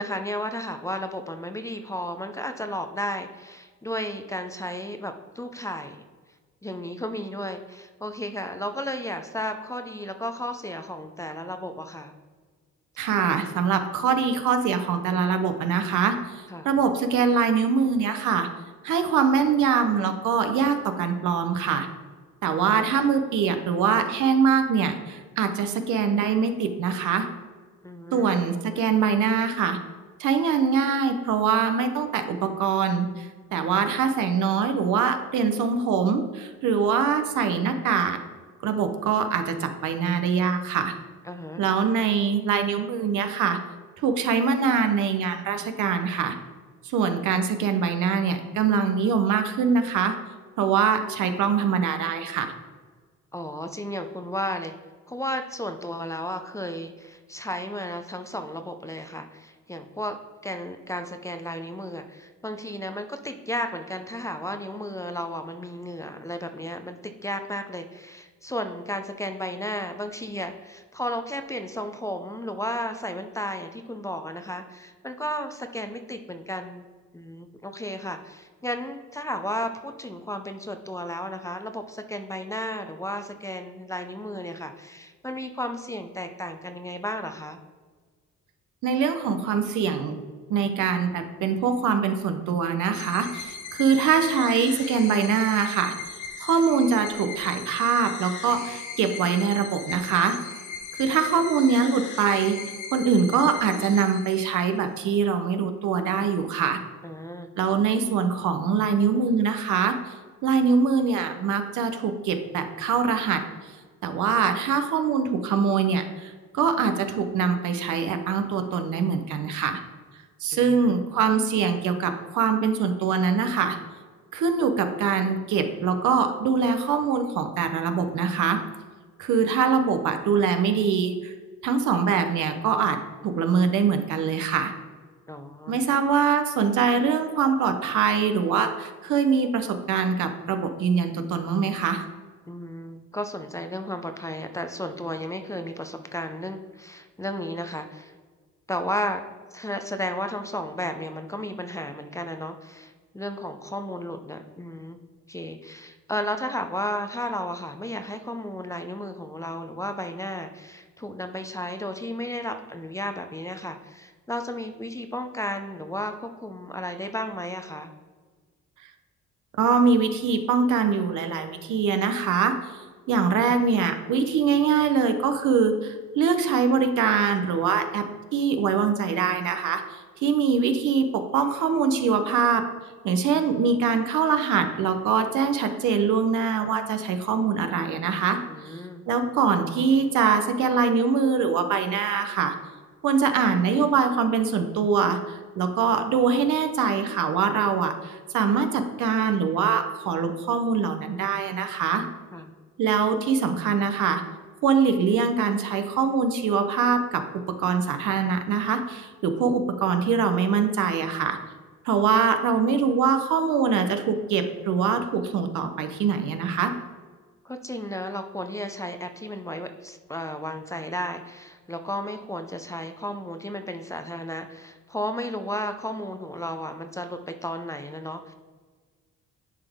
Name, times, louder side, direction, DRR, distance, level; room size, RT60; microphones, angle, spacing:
voice 1, 0.0-6.0 6.6-12.1 16.5-16.7 27.8-28.3 41.2-41.6 53.3-54.7 55.1-60.2 60.4-76.8 77.1-87.6 107.0-107.5 120.5-121.0 135.3-135.8 142.5-148.1 148.7-149.2 149.5-155.0 155.3-167.9 188.5-189.0 202.3-202.5 217.4-228.3, left 1 dB, 10° left, 8 dB, 0.5 m, -33 dB
voice 2, 13.0-18.5 18.8-21.9 22.4-27.3 28.1-29.8 30.2-38.2 38.6-41.0 41.6-43.6 44.0-46.4 46.8-50.1 50.6-52.5 88.8-90.2 90.5-95.9 96.4-100.4 100.9-102.6 102.9-106.8 107.6-109.9 110.4-113.4 114.0-119.8 120.4-123.8 124.3-128.6 129.2-131.3 131.6-133.0 133.2-134.7 135.7-142.0 169.6-172.6 173.1-178.0 178.3-182.6 183.0-188.4 188.7-188.8 189.1-192.5 193.0-202.0 202.8-204.2 204.6-207.2 207.6-211.4 211.8-216.7, right 6 dB, 75° right, 8 dB, 0.8 m, -23 dB
sound 1, 92.9-104.8, left 5 dB, 85° left, 0.9 m, -38 dB
10.5 x 3.6 x 3.5 m, 1.5 s
cardioid pair, 90°, 30 cm